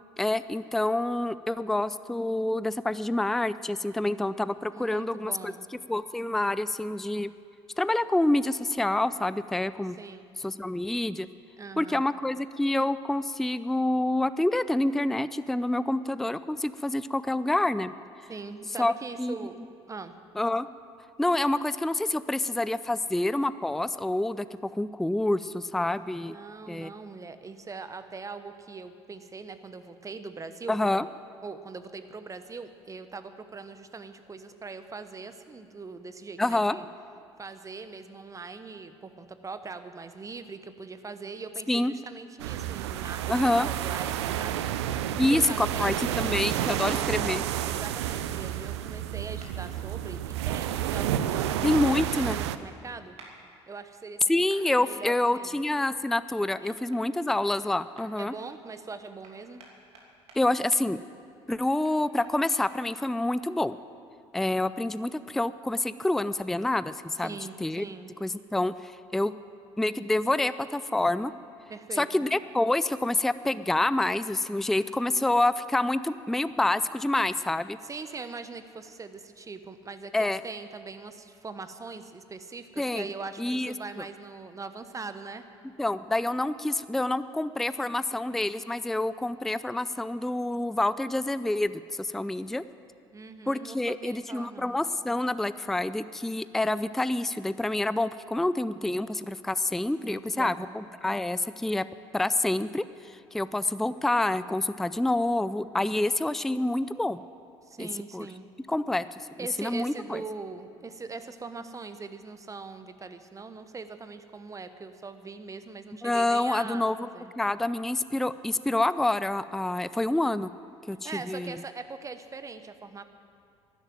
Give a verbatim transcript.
É, então eu gosto dessa parte de marketing, assim, também. Então eu estava procurando Muito algumas bom. coisas que fossem uma área, assim, de, de trabalhar com mídia social, sabe? Até com Sim. social media, porque é Aham. uma coisa que eu consigo atender, tendo internet, tendo o meu computador, eu consigo fazer de qualquer lugar, né? Sim. Só Sabe que que... isso. Ah. Aham. Não, é uma coisa que eu não sei se eu precisaria fazer uma pós ou daqui a pouco um curso, sabe? Não, É, não, mulher. Isso é até algo que eu pensei, né, quando eu voltei do Brasil, Aham. ou quando eu voltei pro Brasil, eu tava procurando justamente coisas para eu fazer assim, do, desse jeito, né, de Aham. fazer mesmo online por conta própria, algo mais livre que eu podia fazer, e eu pensei Sim. justamente nisso, em marketing, Aham. copywriting, sabe? E E eu isso, copyright também, que eu adoro escrever. exatamente, e aí eu comecei a estudar sobre, e por causa do ano que Tem eu muito, né? tive no mercado, eu acho que seria Sim, eu, sensacional melhor eu ainda. tinha assinatura. Eu fiz muitas aulas lá. É Aham. bom? Mas tu acha bom mesmo? Eu acho, assim, pro, pra começar, pra mim foi muito bom. É, eu aprendi muito, porque eu comecei crua, não sabia nada, assim, sabe, de Sim, ter, de sim. coisa. Então, eu meio que devorei a plataforma. Só que Perfeito. depois que eu comecei a pegar mais, assim, o jeito começou a ficar muito, meio básico demais, sabe? Sim, sim, eu imaginei que fosse ser desse tipo, mas é que eles É, têm também umas formações específicas que aí eu tem, acho que isso vai isso. mais no, no avançado, né? Então, daí eu não quis, eu não comprei a formação deles, mas eu comprei a formação do Walter de Azevedo, de social media, Uhum, nunca porque ele ouvi tinha falar uma não. promoção na Black Friday que era vitalício. Daí pra mim era bom, porque como eu não tenho tempo assim para ficar sempre, eu Muito pensei, ah, eu vou bom. comprar essa que é pra sempre, que eu posso voltar, consultar de novo. Aí esse eu achei muito bom, esse Sim, curso, sim. muito completo, assim, Esse, ensina esse muita coisa. do, esse- essas formações, eles não são vitalícios, não? Não sei exatamente como é, porque eu só vi mesmo, mas não cheguei nem Não, a do a novo fazer. mercado, a minha inspirou, inspirou agora. a- foi um ano que eu É, só que essa tive. é porque é diferente a forma,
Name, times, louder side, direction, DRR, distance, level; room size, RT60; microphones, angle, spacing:
voice 1, 0.2-5.5 5.9-7.3 7.8-10.0 10.4-11.3 11.8-17.9 18.8-18.9 19.2-19.3 20.4-20.7 21.2-26.4 26.7-26.9 30.7-31.1 36.4-36.8 41.7-41.9 43.3-43.7 45.2-47.4 51.6-52.4 54.3-58.3 60.4-61.0 61.5-63.8 64.3-67.3 67.6-67.8 68.2-69.3 69.8-71.3 72.0-77.8 80.1-80.4 82.8-83.1 83.4-83.7 85.8-92.6 93.5-101.8 102.1-107.2 107.8-107.9 108.1-108.3 108.7-109.2 109.6-110.2 116.0-117.1 117.4-120.5 120.9-121.6, left 2 dB, ahead, 15 dB, 0.4 m, -27 dB
voice 2, 4.7-5.7 10.0-10.3 11.6-12.0 18.3-19.5 19.9-20.1 26.2-30.8 31.4-36.8 37.4-44.7 45.2-46.4 46.9-53.2 53.7-54.4 54.7-55.6 56.6-56.8 58.2-59.6 67.2-68.1 71.7-72.2 77.8-85.4 93.1-94.8 100.0-100.7 107.6-108.5 109.4-117.3 121.0-123.0, right 4 dB, 20° right, 10 dB, 1.1 m, -41 dB
sound 1, 42.4-52.6, right 11 dB, 75° right, 0.6 m, -30 dB
sound 2, 45.2-45.4 46.7-46.9 48.1-48.2 49.4-49.5 51.8-51.9 53.2-53.3 54.5-54.6 56.9-57.0 57.3-58.1 59.2-60.4 61.5-62.6, right 4 dB, 50° right, 2.9 m, -51 dB
12.0 x 11.5 x 9.0 m, 2.3 s
figure-of-eight pair, 60°, 14 cm